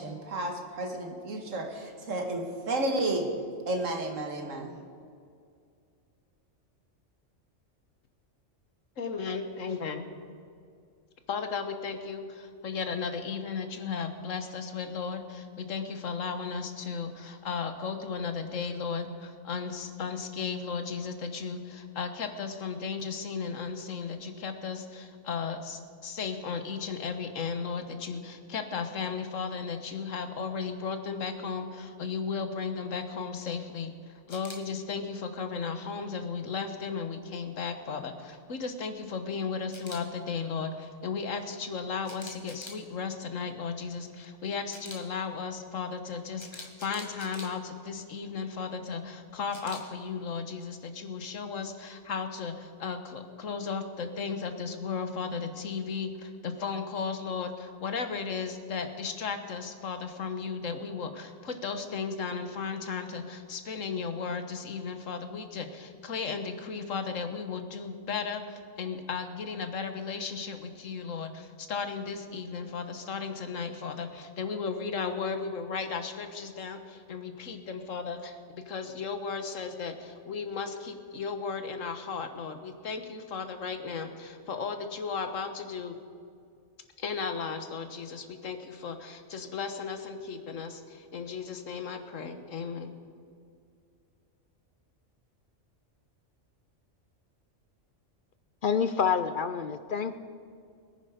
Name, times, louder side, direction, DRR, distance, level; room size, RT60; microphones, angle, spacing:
voice 1, 0.0-3.3 3.7-4.8, right 2 dB, 85° right, 3 dB, 2.1 m, -32 dB
voice 2, 9.0-10.1 11.3-33.9 34.3-86.0 87.0-93.0, left 5 dB, 90° left, 8 dB, 1.5 m, -35 dB
Camera, 34.3-34.6 39.7-40.0 42.0-42.8 44.7-45.0 46.4-47.5 49.5-49.8, left 2 dB, 20° left, 1.5 m, -44 dB
voice 3, 98.6-100.2, left 6 dB, 55° left, 11 dB, 0.6 m, -27 dB
22.0 x 9.8 x 5.1 m, 2.3 s
omnidirectional pair, 1.3 m